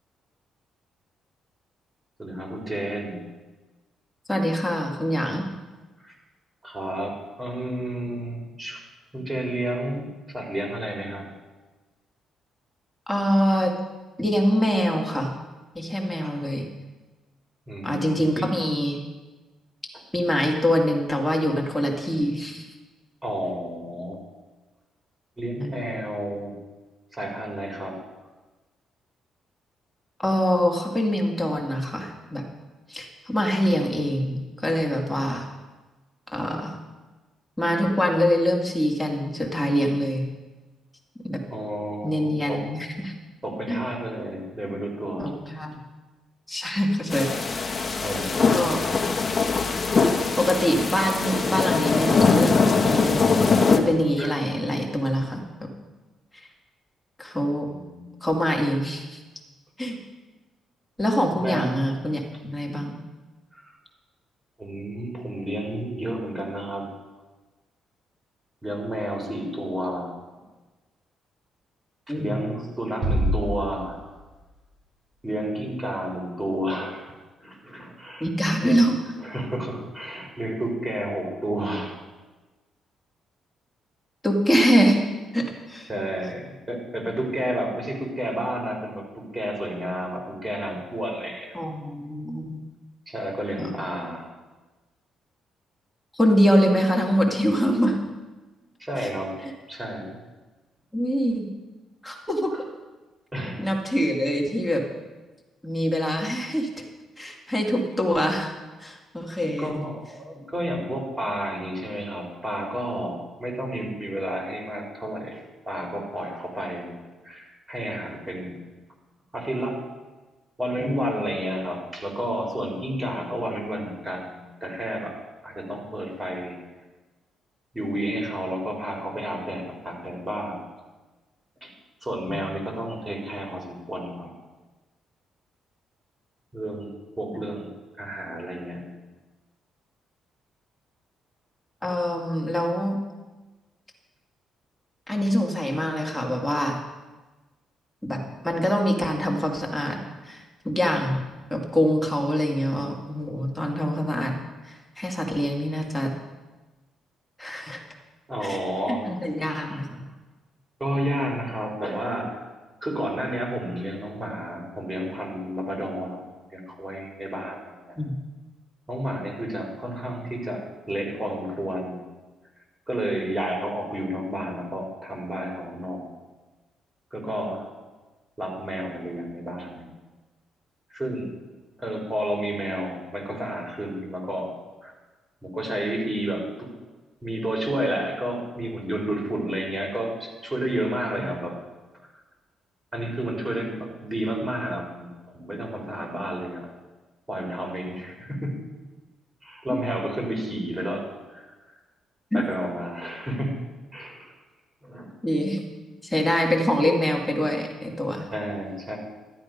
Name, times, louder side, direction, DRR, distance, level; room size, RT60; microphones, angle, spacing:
voice 1, 2.2-3.2 6.0-6.1 6.6-8.8 9.1-10.1 10.3-11.3 16.2-16.3 17.7-18.5 23.2-24.2 25.4-26.5 27.1-28.0 41.5-42.6 43.4-45.3 48.0-49.0 54.2-54.3 57.7-58.1 61.4-61.7 63.5-63.7 64.6-66.9 68.6-70.1 72.1-74.1 75.2-77.1 77.4-78.3 78.6-78.8 79.2-81.9 85.9-91.5 93.1-94.3 98.8-99.3 99.7-100.2 103.3-103.6 109.6-115.4 115.7-116.9 117.2-118.6 119.3-119.8 120.6-125.1 125.4-126.6 127.7-130.6 131.6-131.7 132.0-134.3 136.5-137.7 138.0-138.9 158.3-159.1 159.4-159.8 160.8-162.4 162.8-166.2 166.5-168.0 168.9-170.6 170.9-172.0 172.9-176.0 177.1-177.7 178.4-179.9 180.9-181.3 181.8-184.5 184.8-184.9 185.4-186.7 187.2-191.5 192.9-195.1 195.3-196.7 197.3-198.5 199.4-201.5 202.3-203.5 203.9-204.3 204.8-205.1 208.3-209.0, right 1 dB, 20° right, 1 dB, 4.1 m, -31 dB
voice 2, 4.3-5.5 13.1-13.7 14.2-15.3 15.7-16.7 17.8-19.0 20.1-22.7 30.2-32.4 32.9-35.5 36.3-36.8 37.6-40.2 41.2-41.4 42.0-43.1 43.7-43.8 45.2-45.8 46.5-47.3 48.5-48.8 50.4-52.6 52.9-53.2 53.7-55.4 57.2-57.7 58.2-59.2 59.8-60.0 61.0-63.0 72.1-72.3 78.2-79.0 84.2-85.0 85.3-85.9 91.5-92.6 93.6-93.7 96.1-98.0 99.0-99.1 99.4-99.5 100.9-101.5 102.0-102.6 103.6-104.9 105.6-106.8 107.2-108.5 108.8-109.7 132.3-132.4 141.8-143.0 145.1-146.8 148.0-151.2 151.5-154.4 154.6-156.1 157.4-157.8 158.4-158.6 158.9-160.0 168.0-168.2 199.7-199.8 202.3-202.4 205.2-205.6 206.0-208.3, equal, 10° left, 0 dB, 2.4 m, -24 dB
sound 1, 47.1-53.8, left 4 dB, 35° left, 1.5 m, -22 dB
sound 2, 73.0-74.6, equal, 40° right, 3.3 m, -27 dB
12.5 x 11.5 x 5.3 m, 1.2 s
cardioid pair, 90°, 0 cm